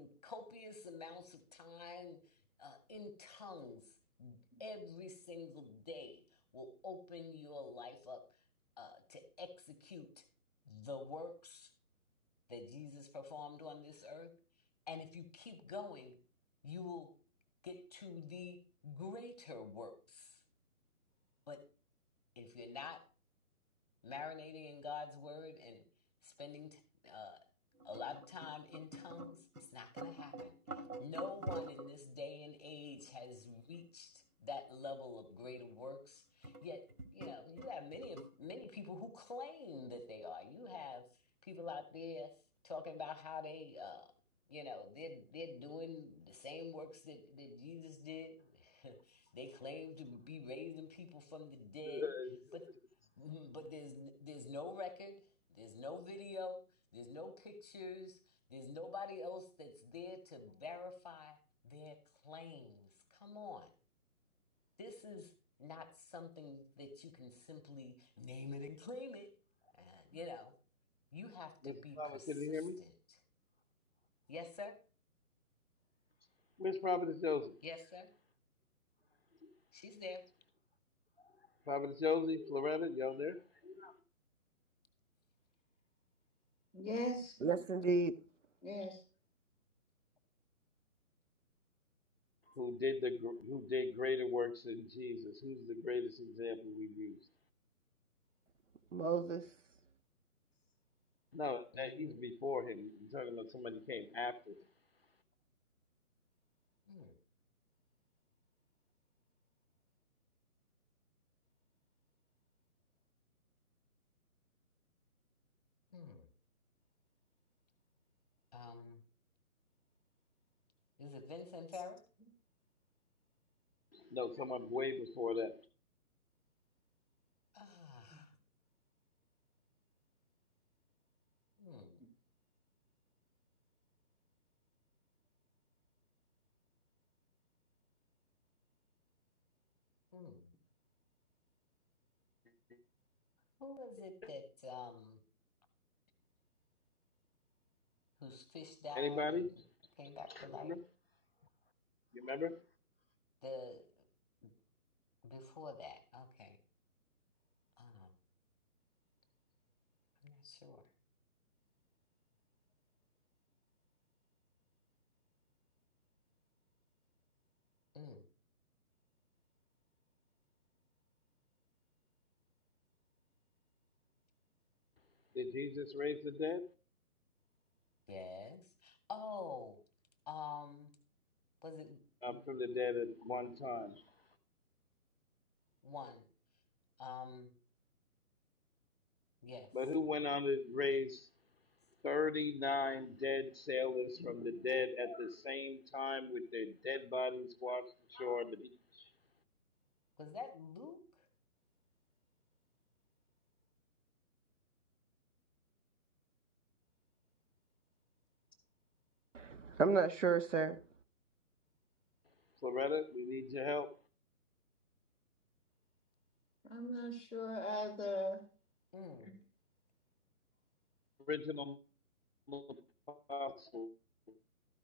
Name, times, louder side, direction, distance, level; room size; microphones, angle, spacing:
voice 1, 0.0-2.2 2.6-3.8 4.2-6.2 6.5-8.2 8.8-10.2 10.7-11.7 12.5-14.3 14.9-16.2 16.6-17.1 17.6-18.6 18.8-20.4 21.5-21.6 22.4-23.0 24.0-25.8 26.2-27.4 27.8-29.4 29.7-36.8 37.1-41.0 41.4-42.3 42.6-44.1 44.5-52.2 52.5-52.6 53.2-55.2 55.5-56.6 56.9-58.2 58.5-61.4 61.6-62.0 62.2-63.7 64.8-65.3 65.6-69.3 69.8-70.5 71.1-73.2 74.3-74.8 77.6-78.1 79.7-80.2 101.7-102.2 106.9-107.1 115.9-116.3 118.5-119.0 121.0-122.0 127.5-128.3 131.6-132.0 140.1-140.5 143.6-145.2 148.2-149.6 150.0-150.7 153.4-154.0 154.4-154.5 155.2-156.6 157.8-158.1 160.2-160.8 167.9-168.2 178.1-179.8 180.3-180.9 181.6-182.0 182.3-182.4 185.8-186.3 187.0-187.5 189.4-189.7 200.2-201.0 218.9-219.3, left 4 dB, 25° left, 1.0 m, -48 dB
sound 1, 27.7-29.6 30.0-32.0 32.7-33.1 33.7-33.8 34.5-34.9 35.6-35.7 36.4-36.6 36.9-38.5, right 1 dB, 85° right, 1.9 m, -47 dB
voice 2, 51.9-52.4 71.6-72.8 76.6-77.6 81.7-83.9 92.5-97.2 101.3-104.6 123.9-125.5 149.0-149.5 150.3-150.8 152.1-152.6 175.3-176.6 182.2-184.0 189.7-191.3 192.0-197.8 198.1-199.1 212.6-213.9 221.3-221.8 222.5-222.8 223.1-223.9, left 4 dB, 45° left, 0.6 m, -38 dB
voice 3, 86.7-87.4 88.6-89.0 128.1-128.2 216.6-218.4, left 1 dB, 5° left, 0.7 m, -40 dB
voice 4, 87.4-88.1 98.9-99.4 209.3-210.8, right 4 dB, 55° right, 0.7 m, -32 dB
12.5 x 5.1 x 4.8 m
figure-of-eight pair, 150°, 44 cm